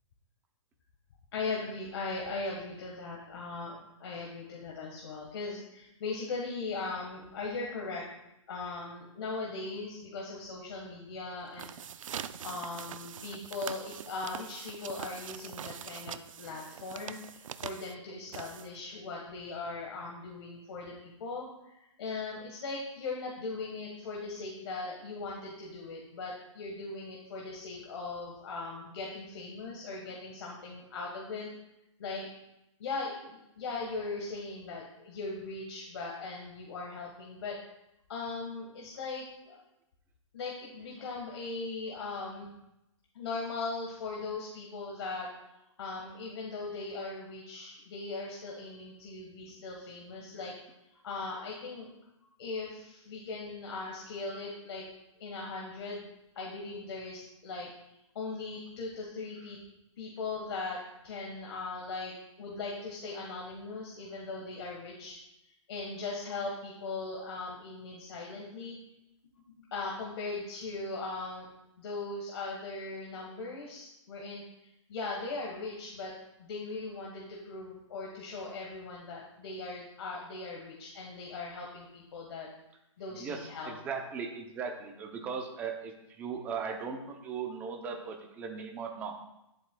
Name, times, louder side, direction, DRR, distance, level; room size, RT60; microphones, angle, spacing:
voice 1, 1.3-8.0 8.5-11.7 12.4-31.5 32.0-32.3 32.8-37.5 38.1-39.6 40.3-42.5 43.1-45.3 45.8-50.6 50.9-51.9 52.4-54.9 55.2-56.1 56.3-57.7 58.1-59.6 60.0-65.2 65.7-68.8 69.6-71.5 71.8-76.1 76.4-82.5 83.0-83.7, left 3 dB, 50° left, -2 dB, 1.4 m, -39 dB
sound 1, 11.4-19.0, right 8 dB, 80° right, 0.4 m, -43 dB
voice 2, 83.1-89.1, right 5 dB, 10° right, 3 dB, 0.6 m, -38 dB
10.5 x 7.6 x 2.3 m, 0.87 s
hypercardioid pair, 165°, 17 cm